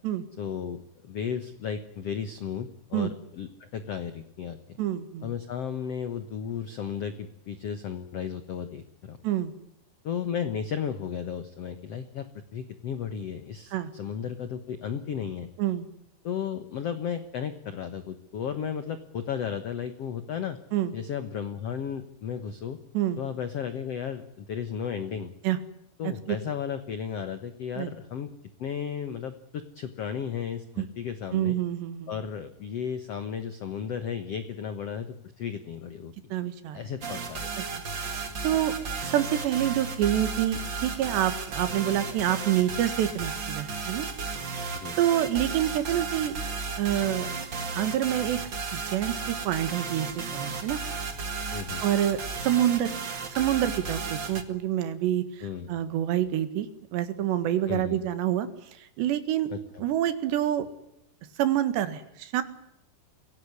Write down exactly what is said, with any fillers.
हुँ, So waves like very smooth हुँ, और ल अटक रहा है रेती आके। हुँ, और हुँ, मैं सामने वो दूर समुंदर के पीछे सनराइज़ होता हुआ देख रहा हूँ। हुँ, तो मैं नेचर में खो गया था उस समय कि लाइक यार पृथ्वी कितनी बड़ी है, इस हाँ, समुंदर का तो कोई अंत ही नहीं है। हुँ, तो मतलब मैं कनेक्ट कर रहा था खुद को और मैं मतलब खोता जा रहा था लाइक वो होता है ना, हुँ, जैसे आप ब्रह्मांड में घुसो, हुँ, तो आप ऐसा लगेगा यार देयर इज़ नो एंडिंग। या तो वैसा एब्सोल्युटली वाला फ़ीलिंग आ रहा था कि यार राइट। हम कितने मतलब तुच्छ प्राणी हैं इस हुँ, धरती के हुँ, सामने हुँ, हुँ, हुँ, और ये सामने जो समुंदर है ये कितना बड़ा है तो पृथ्वी कितनी बड़ी होगी। कितना विशाल है। ऐसे थॉट्स आ रहे थे। अच्छा, तो सबसे पहले जो फीलिंग थी, ठीक है, आप आपने बोला कि आप नेचर से कनेक्टेड हैं, है ना? जी। तो लेकिन कहते हैं ना कि अ, अगर मैं एक जेंट्स के पॉइंट ऑफ व्यू से कहूँ, है ना? हुँ, हुँ। और समुंदर समुंदर की तरफ देखूँ क्योंकि मैं भी हुँ। अ, गोवा ही गई थी, वैसे तो मुंबई हुँ, वगैरह भी हुँ। जाना हुआ, लेकिन अच्छा। वो एक जो समंदर है, शांत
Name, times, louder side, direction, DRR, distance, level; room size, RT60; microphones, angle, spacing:
voice 1, 0.4-4.8 5.2-9.2 10.0-15.5 16.2-20.6 20.9-22.8 23.1-25.3 26.0-28.3 28.6-31.6 32.1-36.1 36.7-37.5 44.7-45.0 51.5-51.8 55.4-55.7 57.7-58.0 59.5-59.8, left 7 dB, 80° left, 10 dB, 1.4 m, -34 dB
voice 2, 4.8-5.3 9.2-9.5 13.7-13.9 15.6-15.9 20.7-20.9 23.0-23.2 25.4-25.6 26.3-26.4 27.8-27.9 31.3-32.1 36.3-36.8 37.7-38.2 38.4-38.7 39.0-44.1 45.0-46.4 46.8-47.3 47.8-48.4 48.7-50.1 50.3-50.8 51.8-52.9 53.3-55.2 55.7-58.5 59.0-59.5 59.8-60.7 61.4-62.4, right 11 dB, 90° right, 12 dB, 4.0 m, -27 dB
sound 1, 37.0-54.4, right 4 dB, 40° right, 1.7 m, -34 dB
24.5 x 17.0 x 9.7 m, 0.79 s
omnidirectional pair, 4.8 m